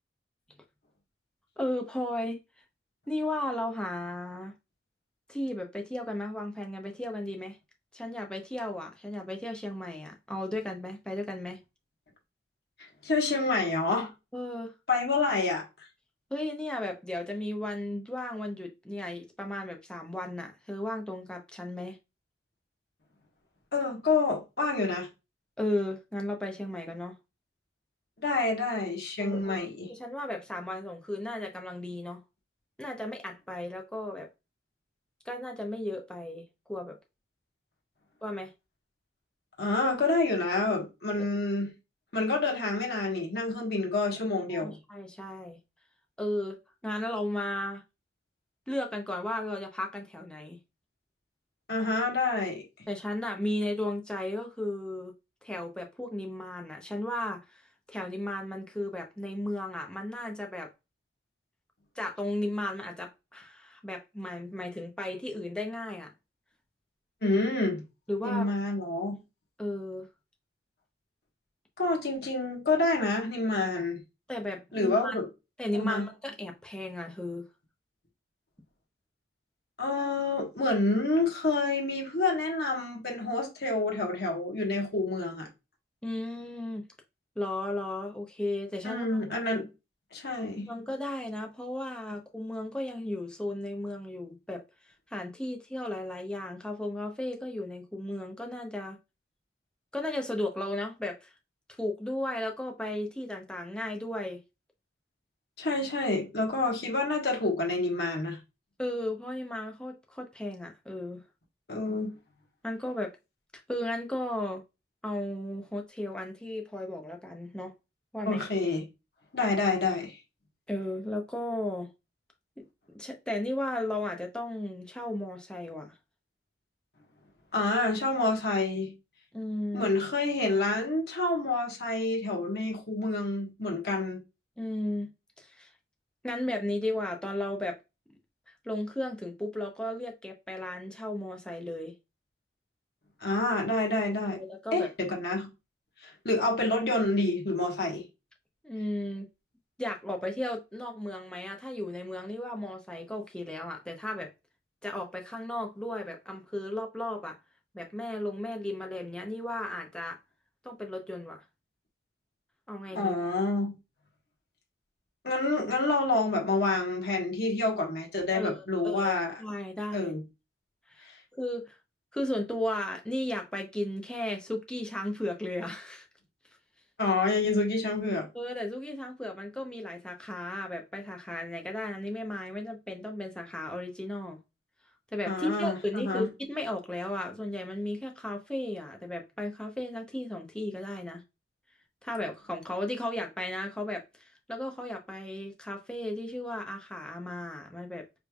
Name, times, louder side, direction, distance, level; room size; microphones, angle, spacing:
voice 1, 1.6-2.4 3.1-4.5 5.3-7.6 7.9-11.6 14.3-14.7 16.3-22.0 25.6-27.1 29.2-29.5 29.9-32.2 32.8-34.3 35.3-37.0 38.2-38.5 41.2-41.3 44.3-45.6 46.2-47.8 48.7-50.6 52.9-55.1 55.4-57.6 57.9-60.7 61.9-66.1 68.1-68.5 69.6-70.1 74.3-75.2 75.6-77.5 86.0-86.8 87.4-89.1 90.6-94.6 95.1-99.0 99.9-101.3 101.8-104.4 108.8-111.2 112.6-113.1 113.5-114.6 115.0-117.7 118.1-118.4 120.7-121.9 122.6-126.0 129.3-129.9 134.6-135.1 135.4-135.7 136.2-137.8 138.6-142.0 144.3-144.9 148.6-149.3 149.8-154.3 154.8-157.4 157.7-160.2 160.6-161.4 162.7-163.2 168.3-170.1 170.9-171.1 171.4-171.8 172.1-176.1 178.3-184.4 185.1-191.2 192.0-198.0, left 1 dB, 5° left, 0.7 m, -35 dB
voice 2, 13.0-14.1 14.9-15.7 23.7-25.1 28.2-29.9 39.6-41.7 42.1-44.7 51.7-52.6 67.2-67.8 68.2-69.2 71.8-74.0 74.7-75.3 75.7-76.0 79.8-85.5 88.8-89.7 90.1-90.7 105.6-108.4 111.7-112.1 118.2-118.8 119.3-120.2 127.5-128.9 129.7-134.2 143.2-144.4 144.7-145.5 146.0-148.0 162.9-163.7 165.2-169.3 169.9-170.2 177.0-178.3 185.3-186.3, left 3 dB, 60° left, 1.3 m, -28 dB
5.0 x 3.3 x 2.3 m
head